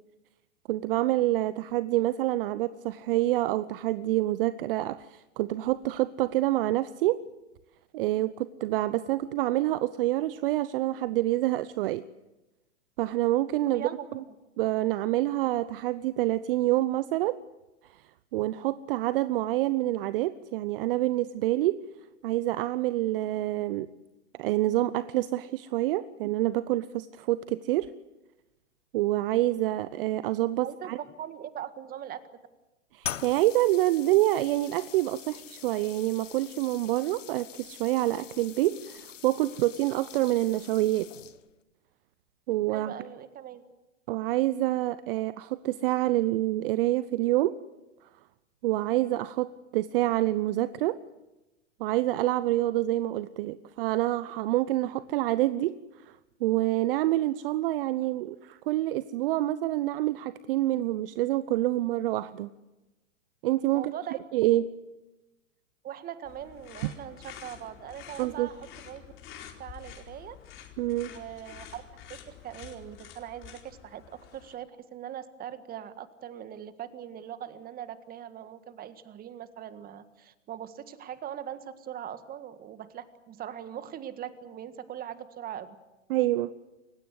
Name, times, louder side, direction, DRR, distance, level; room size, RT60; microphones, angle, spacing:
voice 1, 0.7-7.2 7.9-12.1 13.0-13.9 14.6-17.4 18.3-21.8 22.2-23.9 24.3-27.9 28.9-31.0 32.9-41.1 42.5-42.9 44.1-47.6 48.6-51.0 51.8-55.8 56.1-56.2 56.4-62.5 63.4-63.9 64.3-64.6 66.8-66.9 68.2-68.5 70.8-71.1 86.1-86.5, right 16 dB, 45° right, 16 dB, 0.8 m, -27 dB
voice 2, 13.7-14.2 30.6-32.2 42.7-43.6 63.7-64.2 65.8-69.0 69.6-70.4 71.1-74.0 74.3-85.8, right 10 dB, 25° right, 12 dB, 1.7 m, -41 dB
sound 1, 33.0-41.6, left 10 dB, 70° left, 1.3 m, -44 dB
sound 2, 66.2-74.5, left 9 dB, 30° left, 4.6 m, -48 dB
29.0 x 16.5 x 8.0 m, 1.0 s
hypercardioid pair, 115°, 38 cm